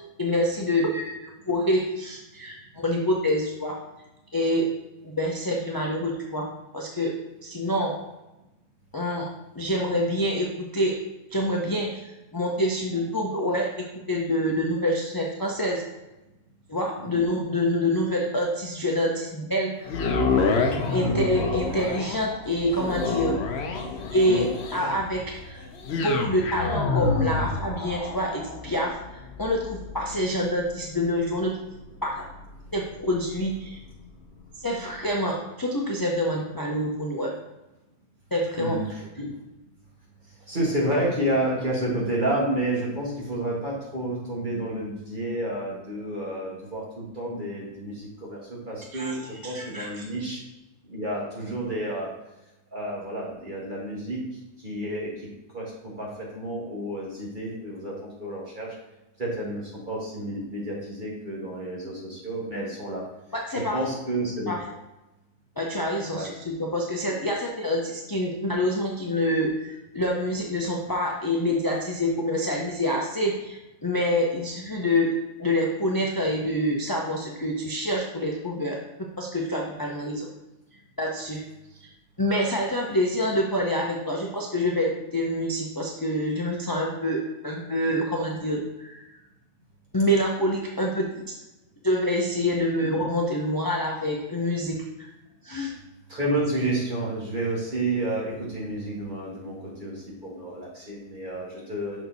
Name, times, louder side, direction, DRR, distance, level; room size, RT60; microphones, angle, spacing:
voice 1, 0.0-3.8 4.3-4.7 5.0-6.5 6.7-7.1 7.4-7.9 8.9-9.3 9.5-11.0 11.3-13.7 14.1-15.8 16.7-19.9 20.9-23.4 24.1-24.5 24.7-25.7 25.9-31.6 32.0-32.2 32.7-33.8 34.6-37.3 38.3-38.8 48.9-50.0 63.3-63.8 64.5-64.6 65.6-75.1 75.4-78.8 79.2-80.3 81.0-81.4 82.2-89.0 89.9-91.3 91.8-95.1 95.4-95.7, left 1 dB, 30° left, -2 dB, 0.3 m, -26 dB
sound 1, 19.8-34.1 34.6-34.7, left 4 dB, 55° left, 0.8 m, -29 dB
voice 2, 38.6-39.3 40.5-50.4 50.8-52.1 52.7-54.2 54.6-55.3 55.5-58.8 59.2-63.0 63.5-64.5 66.1-66.3 92.8-92.9 96.1-102.0, right 1 dB, 30° right, -5 dB, 2.0 m, -30 dB
6.3 x 4.5 x 4.0 m, 0.98 s
omnidirectional pair, 1.6 m